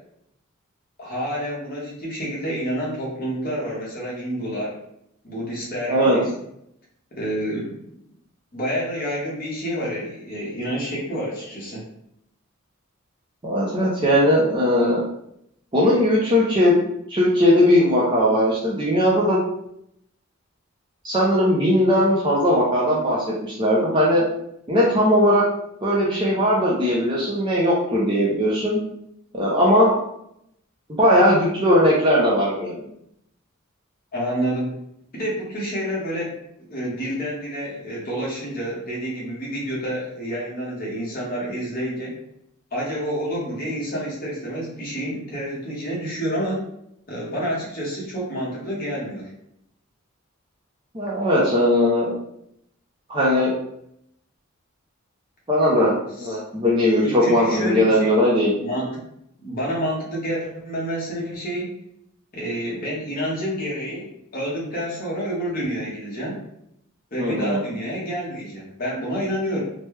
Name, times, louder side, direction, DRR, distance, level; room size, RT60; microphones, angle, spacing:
voice 1, 1.0-4.7 5.2-6.3 7.2-7.8 8.5-11.8 34.1-34.7 35.1-42.2 42.7-46.6 47.1-49.3 56.2-56.4 57.0-58.3 58.6-59.0 59.4-61.8 62.3-66.4 67.1-69.6, equal, 40° left, -5 dB, 1.1 m, -28 dB
voice 2, 5.9-6.2 13.4-15.0 15.7-16.8 17.1-19.4 21.0-24.2 24.7-25.4 25.8-28.8 29.3-29.9 31.0-32.9 50.9-52.1 53.1-53.5 55.5-55.9 56.2-58.5 67.2-67.6, equal, 25° right, -6 dB, 0.5 m, -19 dB
3.1 x 2.2 x 3.2 m, 0.75 s
head